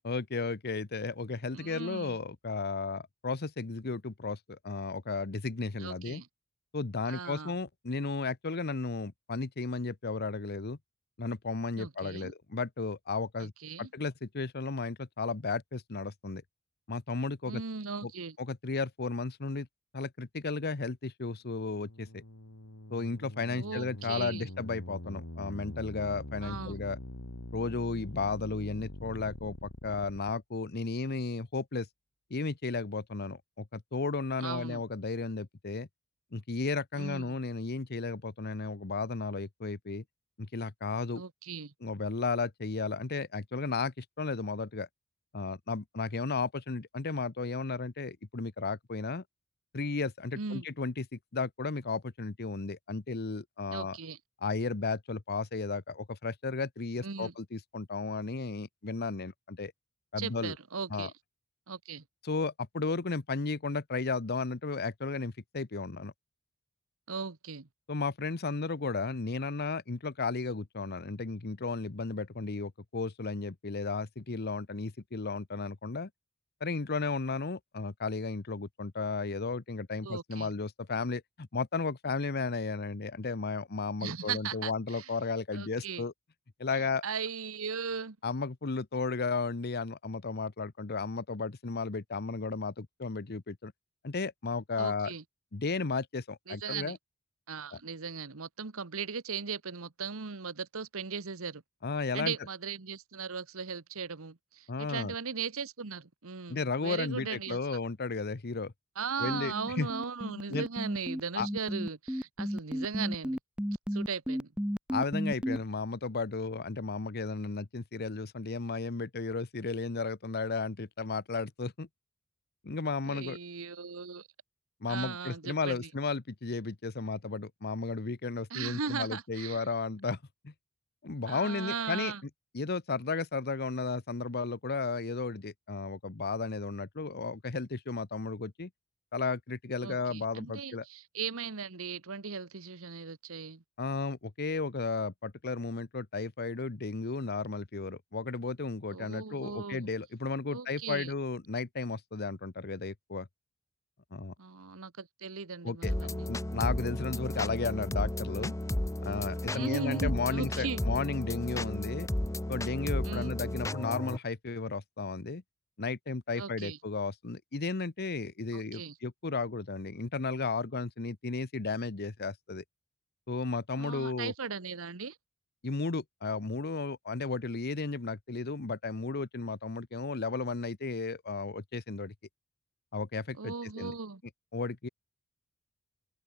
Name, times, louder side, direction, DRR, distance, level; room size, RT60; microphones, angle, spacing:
voice 1, 0.0-6.2 6.7-10.8 11.2-13.5 13.8-16.4 16.9-17.6 18.0-18.1 18.4-19.7 19.9-22.2 22.9-27.0 27.5-31.9 32.3-35.9 36.3-40.0 40.4-41.2 41.8-44.9 45.3-49.2 49.7-54.0 54.4-59.7 60.1-60.6 60.9-61.1 62.2-66.1 67.9-76.1 76.6-86.1 86.6-87.0 88.2-93.7 94.0-95.1 95.5-97.0 97.7-97.8 101.8-102.4 104.7-105.1 106.5-108.7 109.2-109.9 110.5-110.6 111.3-111.5 114.9-121.9 122.6-123.4 124.8-130.2 130.4-130.5 131.0-132.1 132.5-138.7 139.1-140.8 143.8-153.3 154.1-154.3 155.6-155.9 156.3-158.5 159.0-162.1 162.5-165.4 165.8-172.6 173.3-174.3 175.6-182.1 182.9-183.9 184.5-184.9, left 4 dB, 45° left, 0.9 m, -34 dB
voice 2, 1.5-2.2 5.8-6.3 7.1-7.5 11.8-12.3 13.4-13.9 17.5-18.4 23.5-24.5 26.4-26.8 34.4-34.8 37.0-37.4 41.1-41.7 50.3-50.6 53.7-54.2 57.0-57.3 60.2-61.1 61.7-62.0 67.1-67.7 80.0-80.5 84.0-85.1 85.5-86.0 86.7-88.2 94.8-95.2 96.5-96.9 97.5-101.6 102.1-107.8 109.0-113.4 113.9-114.5 123.0-124.3 124.9-125.9 128.5-129.6 131.3-132.2 139.8-143.6 148.9-149.9 150.5-151.1 154.4-156.3 159.5-160.8 163.0-163.4 166.4-166.8 168.5-168.9 173.8-175.2 183.4-184.2, right 5 dB, 65° right, 1.2 m, -38 dB
sound 1, 21.6-30.3, left 1 dB, 70° left, 3.4 m, -44 dB
sound 2, 109.5-115.6, equal, 5° right, 2.7 m, -33 dB
sound 3, 155.8-164.2, left 1 dB, 15° left, 0.9 m, -33 dB
open air
head